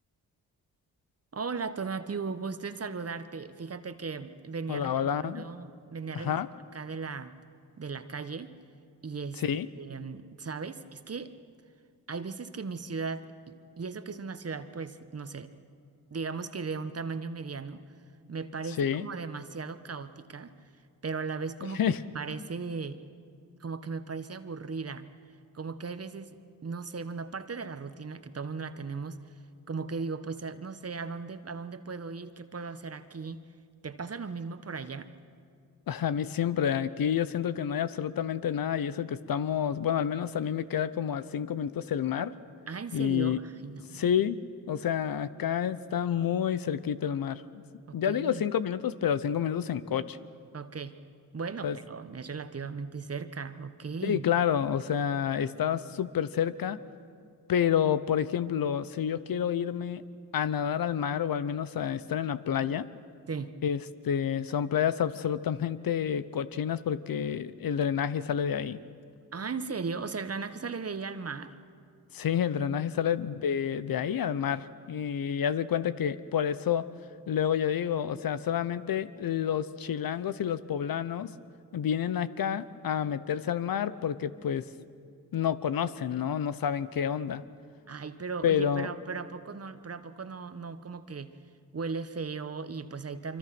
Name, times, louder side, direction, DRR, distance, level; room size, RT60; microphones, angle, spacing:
voice 1, 1.3-6.4 6.7-7.4 7.8-8.5 9.0-9.4 9.8-11.3 12.1-15.5 16.1-17.8 18.3-20.5 21.0-23.0 23.6-25.1 25.5-26.3 26.6-29.2 29.7-33.4 33.8-35.1 42.7-44.2 47.9-48.4 50.5-50.9 51.3-54.2 63.3-63.5 69.3-71.5 73.0-73.1 87.9-91.3 91.7-93.4, right 4 dB, 40° right, 11 dB, 1.3 m, -37 dB
voice 2, 4.7-5.4 6.1-6.5 9.4-9.7 18.8-19.1 21.7-22.0 35.9-42.3 42.9-43.4 43.9-44.4 44.7-47.6 47.9-50.2 51.6-51.8 54.0-56.8 57.5-60.0 60.3-62.9 63.6-63.8 64.0-68.8 72.1-76.9 77.3-81.3 81.7-84.7 85.3-87.4 88.4-88.9, left 8 dB, 60° left, 15 dB, 0.9 m, -29 dB
25.0 x 24.5 x 6.1 m, 2.3 s
supercardioid pair, 50°, 39 cm